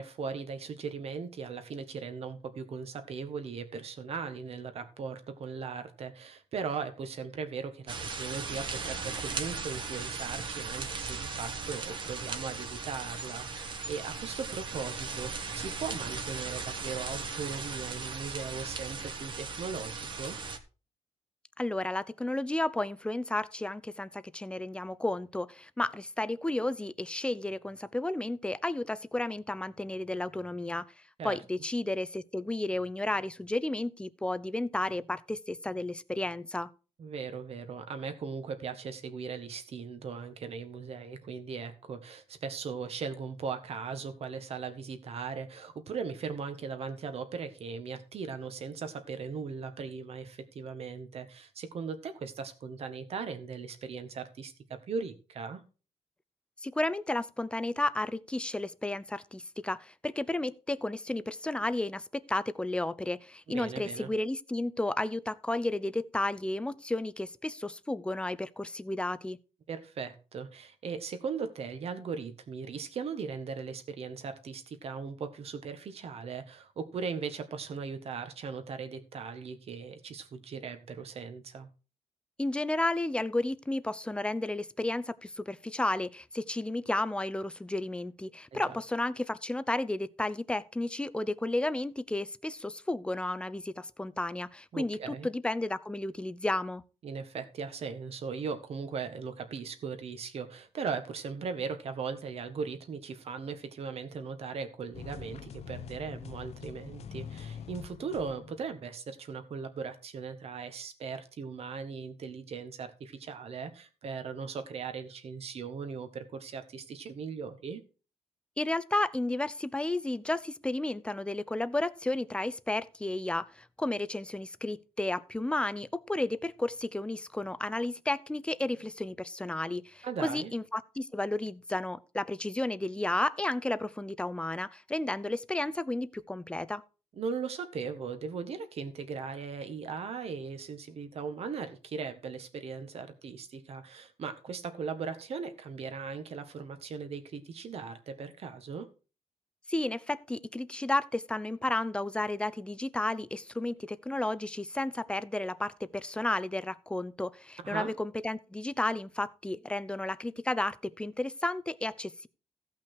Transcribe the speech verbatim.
fuori dai suggerimenti alla fine ci renda un po' più consapevoli e personali nel rapporto con l'arte, però è pur sempre vero che la tecnologia potrebbe comunque influenzarci anche se di fatto proviamo ad evitarla. E a questo proposito, si può mantenere davvero autonomia in un museo sempre più tecnologico? Allora, la tecnologia può influenzarci anche senza che ce ne rendiamo conto, ma restare curiosi e scegliere consapevolmente aiuta sicuramente a mantenere dell'autonomia. Poi Certo. decidere se seguire o ignorare i suggerimenti può diventare parte stessa dell'esperienza. Vero, vero. A me comunque piace seguire l'istinto anche nei musei, quindi ecco, spesso scelgo un po' a caso quale sala visitare, oppure mi fermo anche davanti ad opere che mi attirano senza sapere nulla prima, effettivamente. Secondo te questa spontaneità rende l'esperienza artistica più ricca? Sicuramente la spontaneità arricchisce l'esperienza artistica perché permette connessioni personali e inaspettate con le opere. Bene, Inoltre, bene. seguire l'istinto aiuta a cogliere dei dettagli e emozioni che spesso sfuggono ai percorsi guidati. Perfetto. E secondo te gli algoritmi rischiano di rendere l'esperienza artistica un po' più superficiale, oppure invece possono aiutarci a notare dettagli che ci sfuggirebbero senza? In generale, gli algoritmi possono rendere l'esperienza più superficiale se ci limitiamo ai loro suggerimenti, però Esatto. possono anche farci notare dei dettagli tecnici o dei collegamenti che spesso sfuggono a una visita spontanea, quindi tutto Okay. dipende da come li utilizziamo. In effetti ha senso. Io comunque lo capisco il rischio, però è pur sempre vero che a volte gli algoritmi ci fanno effettivamente notare collegamenti che perderemmo altrimenti. In futuro potrebbe esserci una collaborazione tra esperti umani e intelligenza artificiale per, non so, creare recensioni o percorsi artistici migliori? In realtà in diversi paesi già si sperimentano delle collaborazioni tra esperti e I A, come recensioni scritte a più mani oppure dei percorsi che uniscono analisi tecniche e riflessioni personali. Ma Così dai. infatti si valorizzano la precisione dell'I A e anche la profondità umana, rendendo l'esperienza quindi più completa. Non lo sapevo. Devo dire che integrare I A e sensibilità umana arricchirebbe l'esperienza artistica, ma questa collaborazione cambierà anche la formazione dei critici d'arte per caso? Sì, in effetti i critici d'arte stanno imparando a usare dati digitali e strumenti tecnologici senza perdere la parte personale del racconto. Le nuove Ah, competenze digitali infatti rendono la critica d'arte più interessante e accessibile.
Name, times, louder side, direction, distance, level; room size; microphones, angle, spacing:
voice 1, 0.0-20.4 31.2-31.4 37.0-55.6 63.5-64.1 69.7-81.7 88.5-88.8 94.7-95.3 97.0-117.8 130.0-130.5 137.1-148.9 157.6-157.9, right 5 dB, 60° right, 1.6 m, -38 dB
sound 1, 7.9-20.6, right 4 dB, 40° right, 1.4 m, -37 dB
voice 2, 21.6-30.9 31.2-36.7 56.6-69.4 82.4-96.8 118.6-136.8 149.7-162.3, left 2 dB, 10° left, 0.6 m, -32 dB
sound 2, 104.9-108.7, left 8 dB, 60° left, 0.8 m, -44 dB
15.5 x 5.8 x 4.6 m
cardioid pair, 140°, 12 cm